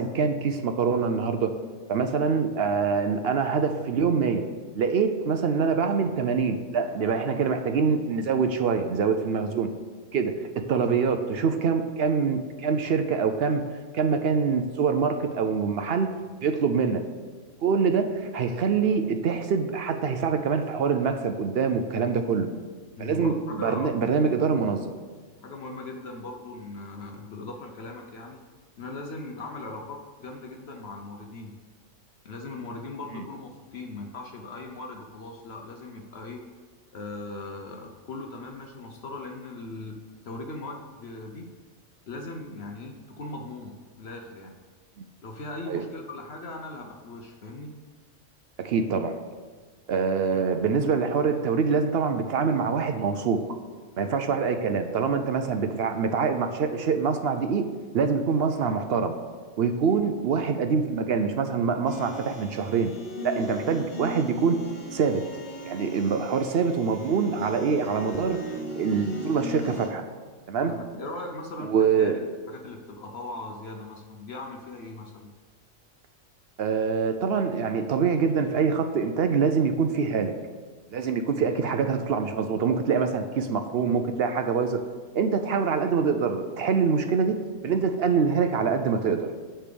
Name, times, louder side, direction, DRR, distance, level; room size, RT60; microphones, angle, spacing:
voice 1, 0.0-1.5 1.9-4.4 4.8-9.7 10.1-13.6 13.9-16.1 16.4-17.0 17.6-22.5 23.0-24.9 33.1-33.2 45.7-45.8 48.6-49.2 49.9-53.4 54.0-57.6 57.9-59.1 59.6-62.9 63.2-64.6 64.9-65.2 65.6-68.4 68.7-70.0 70.5-70.7 71.6-72.2 76.6-80.3 80.9-84.8 85.1-89.3, right 5 dB, 60° right, 7 dB, 0.7 m, -25 dB
voice 2, 23.0-23.9 24.2-24.8 25.4-28.4 28.8-31.6 32.2-36.4 36.9-40.0 40.2-41.5 42.1-44.6 45.2-47.7 70.7-72.2 72.5-75.3, left 2 dB, 60° left, 2 dB, 0.9 m, -39 dB
sound 1, 61.9-69.9, equal, 35° left, 1.2 m, -38 dB
10.0 x 3.4 x 6.8 m, 1.4 s
omnidirectional pair, 1.3 m